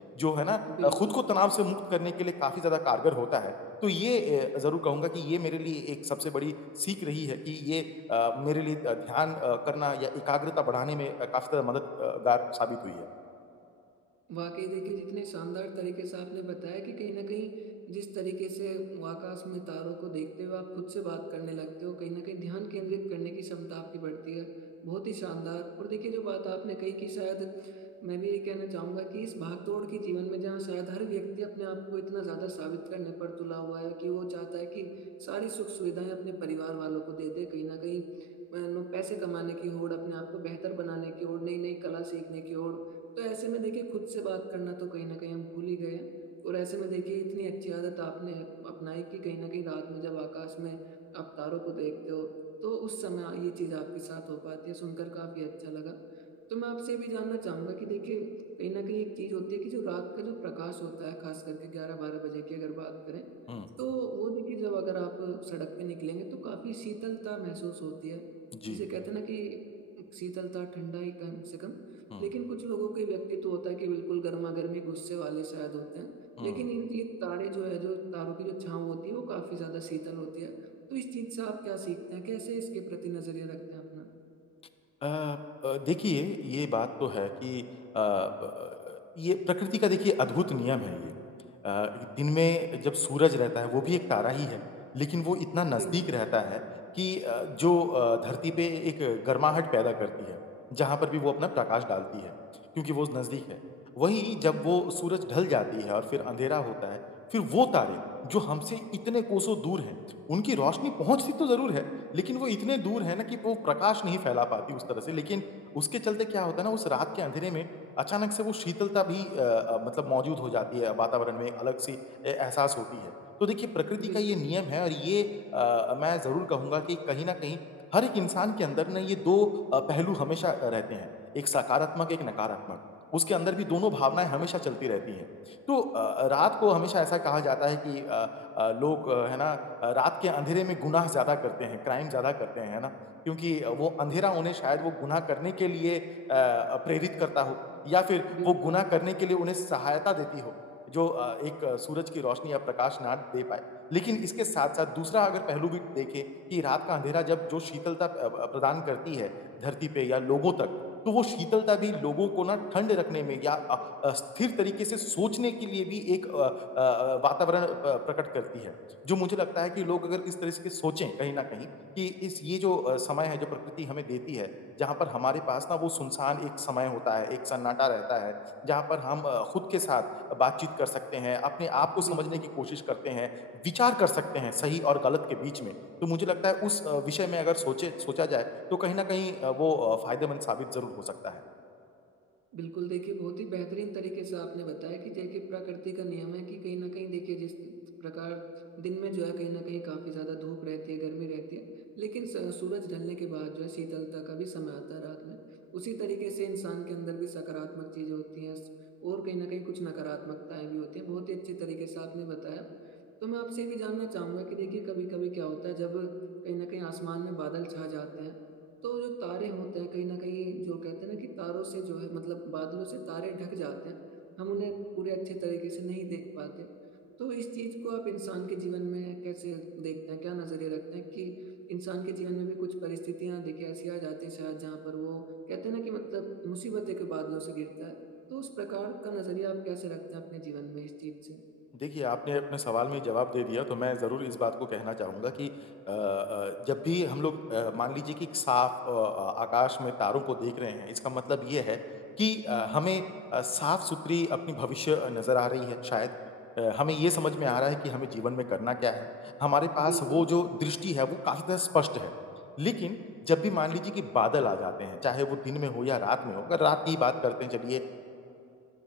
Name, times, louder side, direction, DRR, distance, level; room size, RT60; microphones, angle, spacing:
voice 1, 0.2-3.5 3.8-13.1 63.5-63.7 68.6-68.8 72.1-72.2 76.4-76.6 85.0-87.6 87.9-91.1 91.6-94.6 94.9-96.6 97.0-100.4 100.7-102.3 102.8-103.6 104.0-107.0 107.3-108.0 108.2-109.9 110.3-111.9 112.1-115.4 115.7-117.6 118.0-122.0 122.2-123.1 123.4-125.3 125.5-127.6 127.9-131.1 131.3-132.8 133.1-135.2 135.7-142.9 143.3-146.0 146.3-147.6 147.8-150.5 150.9-153.6 153.9-156.2 156.5-159.3 159.6-160.7 161.1-168.7 169.0-171.7 172.0-173.5 173.8-174.5 174.8-178.3 178.6-180.0 180.3-183.3 183.6-185.7 186.0-188.5 188.7-191.4 241.8-245.5 245.9-251.8 252.2-253.0 253.3-256.1 256.6-262.1 262.6-263.0 263.2-267.9, left 5 dB, 20° left, 12 dB, 0.4 m, -29 dB
voice 2, 0.7-1.1 14.3-17.6 17.9-24.5 24.8-34.9 35.2-38.0 38.5-42.8 43.2-46.1 46.4-50.8 51.1-52.3 52.6-56.0 56.5-58.3 58.6-63.3 63.8-68.3 68.7-69.6 70.0-71.8 72.2-76.1 76.4-80.5 80.9-84.1 95.7-96.1 124.0-124.5 148.3-148.7 182.0-182.5 192.5-197.7 198.0-198.4 198.8-201.6 202.0-205.4 205.7-208.6 209.0-212.6 213.2-216.1 216.4-218.3 218.8-224.0 224.4-226.7 227.2-231.3 231.7-238.0 238.3-241.4 259.8-260.3, right 6 dB, 65° right, 7 dB, 0.7 m, -36 dB
12.0 x 6.9 x 3.5 m, 2.6 s
cardioid pair, 90°, 30 cm